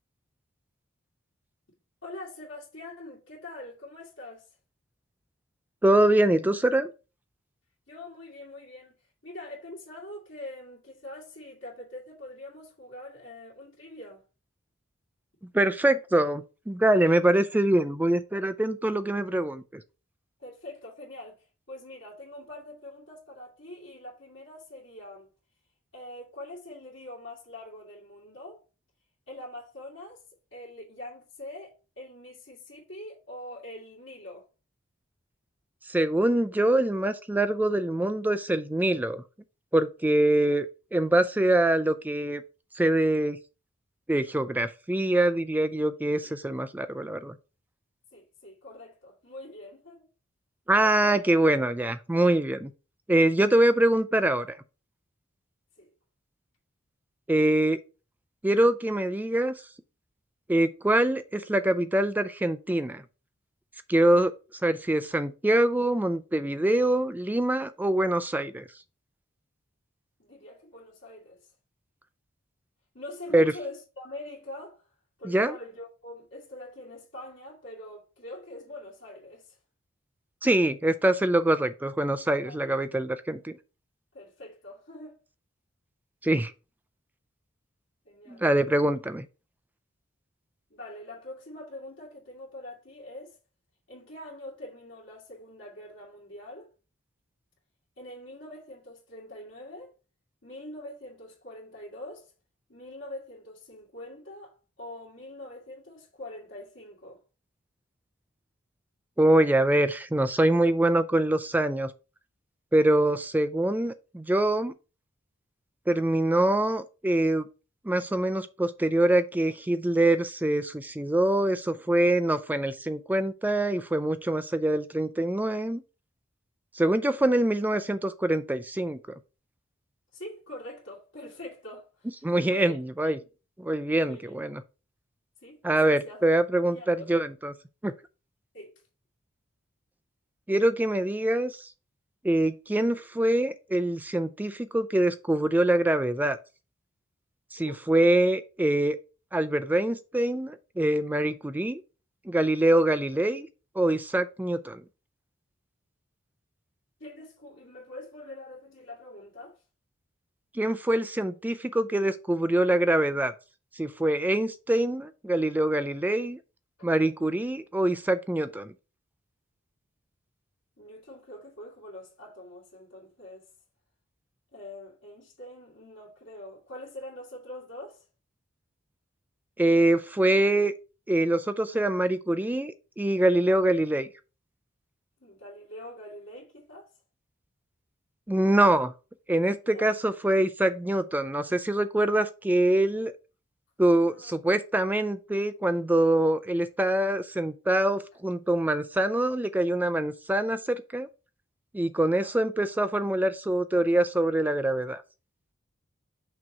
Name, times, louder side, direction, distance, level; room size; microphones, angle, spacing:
voice 1, 2.0-4.5 7.9-9.0 9.2-14.2 20.4-25.3 25.9-28.6 29.3-30.2 30.5-34.5 46.2-46.3 48.1-50.1 50.7-51.6 55.8-55.9 70.2-71.5 72.9-74.9 75.2-79.6 82.4-82.8 84.1-85.2 88.1-88.5 90.7-93.4 93.9-96.7 98.0-99.9 100.4-102.3 102.7-107.2 130.1-133.3 134.0-134.4 135.4-135.6 135.9-136.3 136.7-137.1 138.5-138.7 147.6-147.8 157.0-159.6 170.8-173.5 174.5-178.1 185.2-186.9 189.7-189.9 193.8-194.3 202.2-202.3, left 1 dB, 65° left, 2.3 m, -44 dB
voice 2, 5.8-6.9 15.5-19.8 35.9-39.2 39.7-40.7 40.9-42.4 42.8-43.4 44.1-47.3 50.7-52.7 53.1-54.6 57.3-57.8 58.4-59.6 60.5-63.0 63.9-64.3 64.6-68.6 73.3-73.5 75.2-75.5 80.4-83.6 86.2-86.5 88.3-89.2 109.2-111.9 112.7-114.7 115.9-117.4 117.8-125.8 126.7-129.0 132.2-133.2 133.6-134.6 135.6-137.5 137.8-137.9 140.5-141.6 142.2-146.4 147.5-149.0 149.3-151.8 152.3-153.5 153.8-154.8 160.5-163.3 163.8-166.4 166.8-168.7 179.6-180.7 181.1-184.1 188.3-188.9 189.3-193.1 193.8-201.1 201.7-205.0, right 1 dB, 10° right, 0.4 m, -24 dB
6.1 x 3.0 x 5.2 m
head